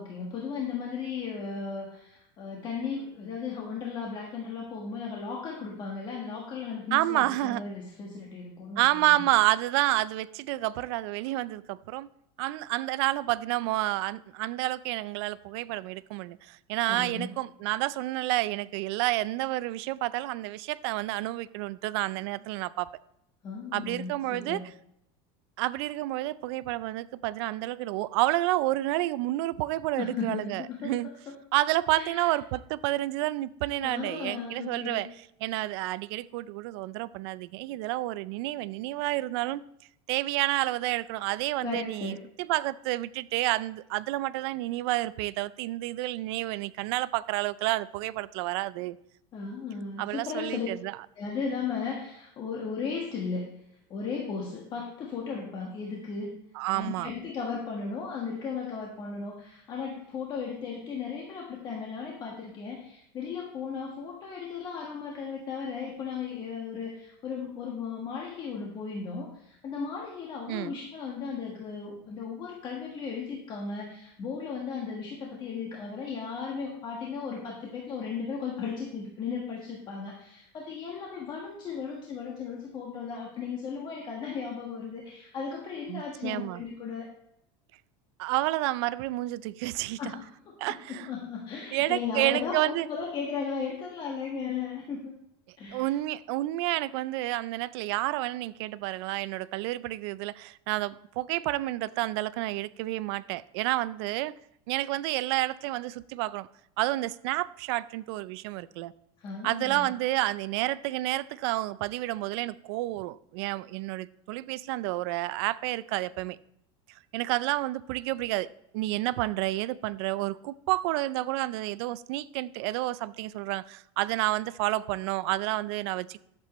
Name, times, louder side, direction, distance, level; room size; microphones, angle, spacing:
voice 1, 0.0-9.2 16.9-17.3 23.4-24.6 30.0-31.3 31.9-32.3 33.8-35.1 41.6-42.2 49.3-50.7 51.2-53.5 53.9-56.3 56.7-87.1 90.0-95.1 95.6-95.9 109.2-109.9, left 5 dB, 30° left, 1.5 m, -36 dB
voice 2, 6.9-7.6 8.8-12.1 12.4-22.9 23.7-24.6 25.6-31.1 31.5-35.1 35.4-39.6 40.1-49.0 50.0-51.0 56.6-57.1 70.5-70.7 85.9-86.6 88.2-90.0 90.6-91.1 91.7-92.9 95.7-104.4 104.7-106.5 106.8-108.9 109.4-116.4 117.1-118.5 118.7-126.2, right 17 dB, 65° right, 0.4 m, -29 dB
11.5 x 7.6 x 3.1 m
supercardioid pair, 145°, 14 cm